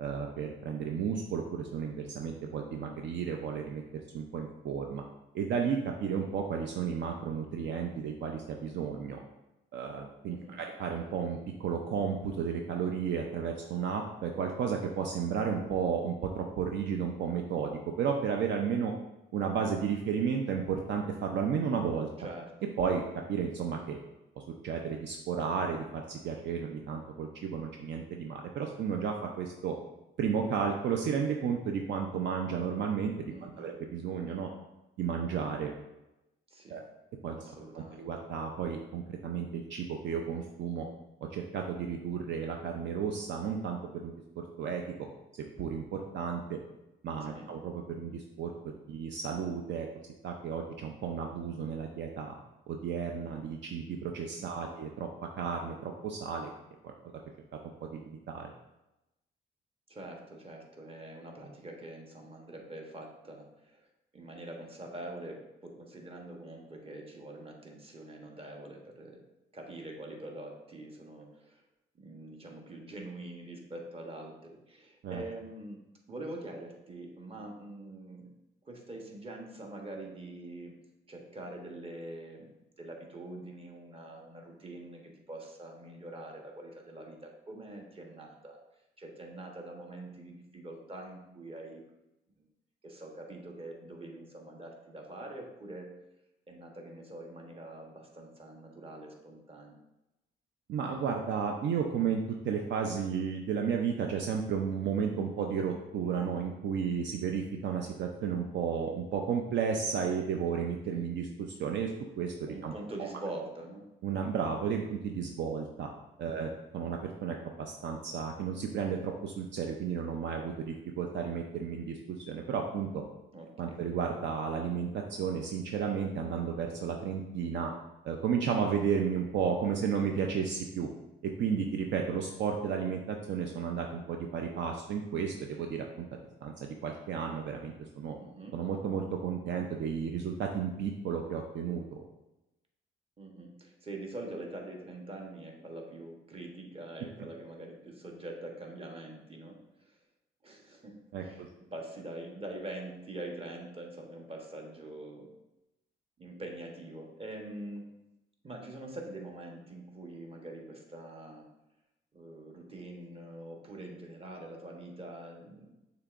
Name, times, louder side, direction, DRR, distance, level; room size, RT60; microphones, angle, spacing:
voice 1, 0.0-5.0 5.3-9.2 9.7-18.9 19.3-22.1 22.8-23.0 23.3-24.0 24.4-29.7 30.2-34.5 35.0-35.7 36.7-36.8 37.2-37.4 37.7-40.9 41.3-45.1 45.6-46.6 47.0-49.9 50.2-52.3 52.7-55.1 55.4-56.5 56.8-57.1 57.6-58.5 75.0-75.2 100.7-111.9 112.2-112.7 114.0-115.9 116.2-123.0 123.6-127.7 128.0-130.9 131.2-138.1 138.5-141.8 151.1-151.5, right 7 dB, 65° right, 2 dB, 0.5 m, -33 dB
voice 2, 10.3-10.6 22.2-22.5 33.3-33.7 36.5-36.8 37.4-38.0 47.3-47.5 54.4-54.7 59.9-63.9 64.1-69.2 69.5-71.6 72.0-75.8 76.1-78.3 78.6-80.8 81.1-82.5 82.8-85.0 85.3-88.6 89.0-91.8 92.4-92.5 92.8-95.9 96.5-99.8 110.6-111.1 112.5-113.8 116.2-116.5 123.3-123.8 138.2-138.6 143.2-150.0 150.4-155.3 156.2-157.9 158.4-161.4 162.1-165.7, right 1 dB, 30° right, 1 dB, 1.0 m, -44 dB
6.6 x 2.9 x 2.4 m, 0.95 s
cardioid pair, 90°, 20 cm